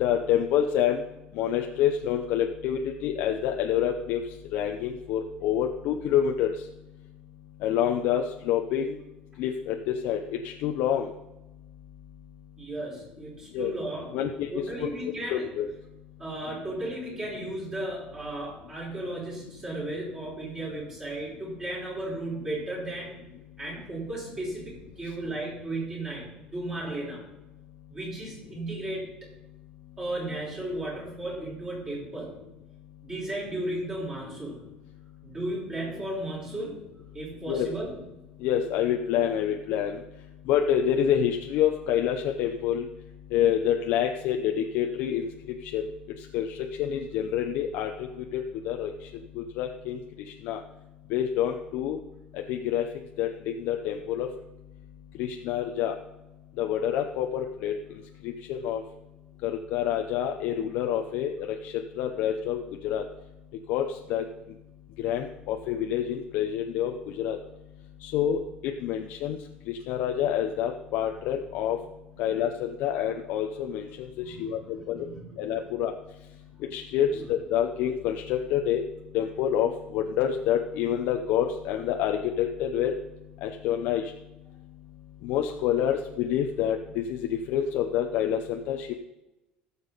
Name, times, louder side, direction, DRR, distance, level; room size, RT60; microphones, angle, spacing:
voice 1, 0.0-1.0 1.4-4.2 4.5-6.6 7.6-9.0 9.4-10.2 10.4-11.1 13.5-13.7 14.1-15.7 37.5-37.7 38.4-40.0 40.5-42.8 43.3-45.3 45.6-45.8 46.3-48.9 49.4-50.0 50.4-50.6 51.1-52.0 52.3-52.9 53.2-54.3 55.2-55.9 56.6-57.7 58.2-58.8 59.4-63.0 63.7-64.3 65.0-67.4 68.0-69.4 69.7-71.8 72.2-75.0 75.4-75.9 76.7-78.8 79.1-83.0 83.4-84.1 85.2-88.9, left 9 dB, 70° left, 3 dB, 0.8 m, -27 dB
voice 2, 12.6-14.2 14.5-15.5 16.2-23.1 23.6-27.2 27.9-29.1 30.0-32.4 33.0-34.6 35.2-36.8 37.1-38.0 74.2-75.2 77.1-77.3, right 1 dB, 20° right, -5 dB, 4.4 m, -35 dB
17.5 x 7.0 x 4.1 m, 0.97 s
cardioid pair, 165°, 3 cm